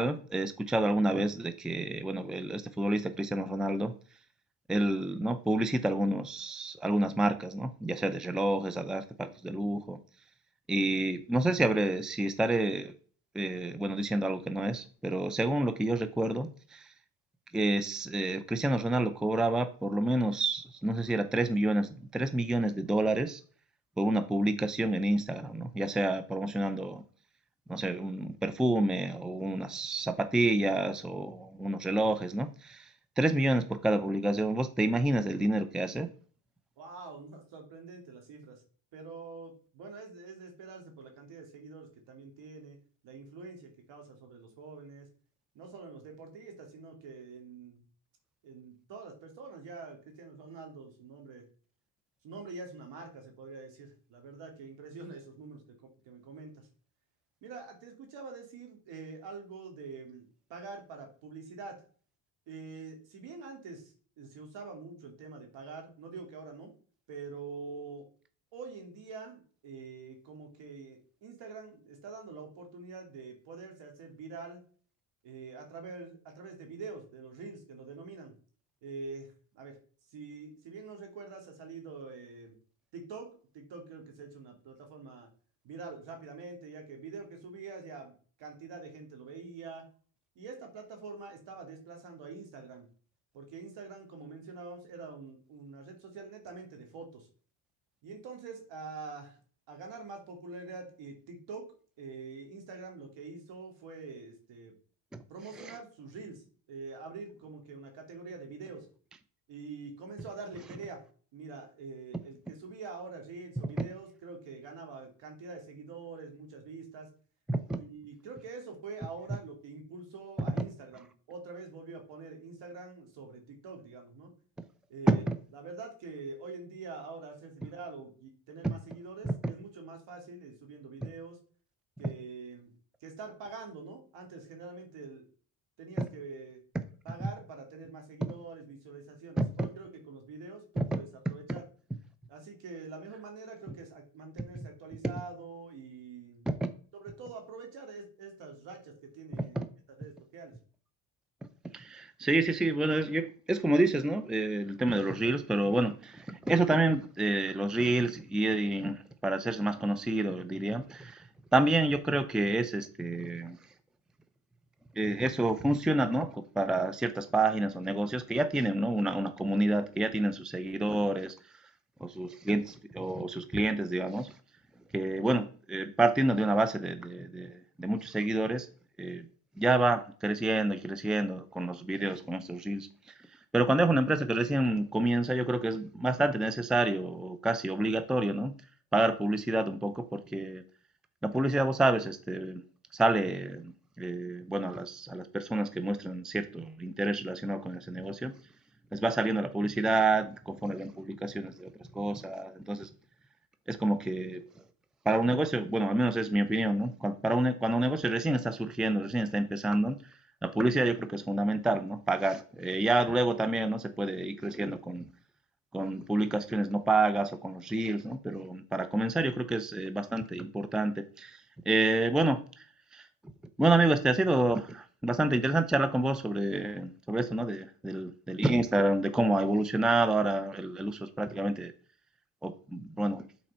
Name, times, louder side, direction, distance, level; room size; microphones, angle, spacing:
voice 1, 0.0-3.9 4.7-10.0 10.7-12.9 13.3-16.9 17.5-23.4 24.0-27.0 27.7-32.9 33.2-36.1 105.1-105.8 110.6-110.7 117.5-117.8 119.3-119.4 120.4-120.7 125.1-125.4 128.6-128.7 129.2-129.5 136.0-136.1 136.7-136.8 137.2-137.3 138.2-138.3 139.4-139.7 140.8-141.0 141.3-141.6 144.5-144.7 146.5-146.7 149.3-149.7 151.7-161.3 161.5-163.6 165.0-171.3 172.0-174.3 174.9-178.7 179.0-179.3 179.6-182.9 183.5-188.5 188.9-190.6 191.2-192.6 192.9-193.7 194.0-198.3 198.9-202.9 203.7-204.4 205.1-210.0 210.4-215.1 215.7-221.4 221.7-222.6 222.9-223.1 223.6-231.7 232.4-233.2, right 2 dB, ahead, 0.5 m, -29 dB
voice 2, 36.8-38.6 38.9-42.8 43.0-45.1 45.5-47.8 48.4-51.5 52.2-56.7 57.4-61.8 62.5-66.7 67.1-68.1 68.5-74.6 75.2-78.3 78.8-79.8 80.1-82.6 82.9-85.3 85.6-89.9 90.4-92.9 93.3-97.3 98.0-99.4 99.7-101.7 102.0-104.7 105.3-108.9 109.5-111.1 111.3-117.1 117.7-124.3 124.9-125.2 125.5-131.4 132.0-132.8 133.0-135.3 135.8-136.6 137.0-141.7 142.3-146.5 146.9-149.6 150.0-150.5, right 4 dB, 70° right, 2.4 m, -45 dB
7.7 x 4.2 x 5.5 m
cardioid pair, 105°, 45 cm